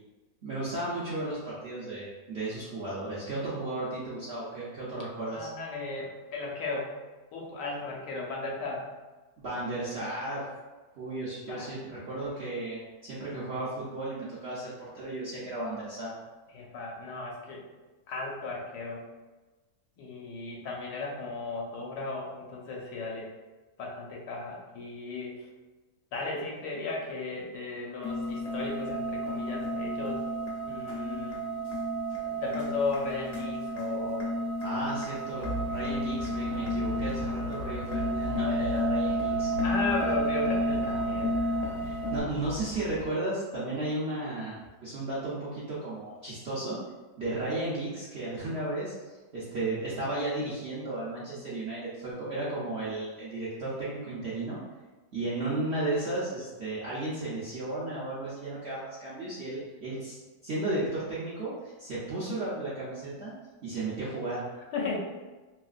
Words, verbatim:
Me gustaban mucho ver los partidos de, de esos jugadores. ¿Qué otro jugador a ti te gustaba o qué, qué otro recuerdas? Ah, eh, el arquero. Uf, alto arquero, Van der Sar. Van der Sar. Uy, yo, sí- yo sí recuerdo que siempre que jugaba fútbol y me tocaba ser portero, yo decía que era Van der Sar. Epa, no, es que alto arquero. Y también era como todo bravo, entonces sí, dale, bastante caja. Y dale, sí, creería que de los históricos, entre comillas, ellos, mm, de pronto Ryan Giggs o... Ah, cierto, Ryan Giggs, me, me equivoqué hace rato, Río Ferdinand, no era Ryan Giggs. Ah, pero Río Ferdinand también. No, no sé si recuerdas, también hay una, es un dato un poquito como chistoso de Ryan Giggs que alguna vez este, estaba ya dirigiendo al Manchester United, fue, co- era como el, el director técnico interino y en una de esas este, alguien se lesiona o algo así, ya no quedaban más cambios y él, él siendo director técnico se puso la, la camiseta y se metió a jugar.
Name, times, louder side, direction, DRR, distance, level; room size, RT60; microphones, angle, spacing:
voice 1, 0.4-5.5 9.4-10.5 11.0-16.1 34.6-39.5 41.8-44.6 44.8-46.8 47.2-54.6 55.1-63.3 63.6-64.4, right 2 dB, 60° right, -9 dB, 0.6 m, -34 dB
voice 2, 5.3-6.9 7.3-8.9 11.5-11.7 16.5-17.6 18.1-19.0 20.0-23.3 23.8-25.4 26.1-30.2 30.6-31.5 32.2-34.2 39.6-41.5 64.7-65.0, left 3 dB, 80° left, -2 dB, 1.3 m, -35 dB
singing-bowl-beat, 28.0-42.2, equal, 60° left, 1.0 m, -31 dB
sound 1, 35.4-43.0, equal, 90° right, 1.3 m, -39 dB
3.2 x 2.8 x 2.4 m, 1.2 s
omnidirectional pair, 1.9 m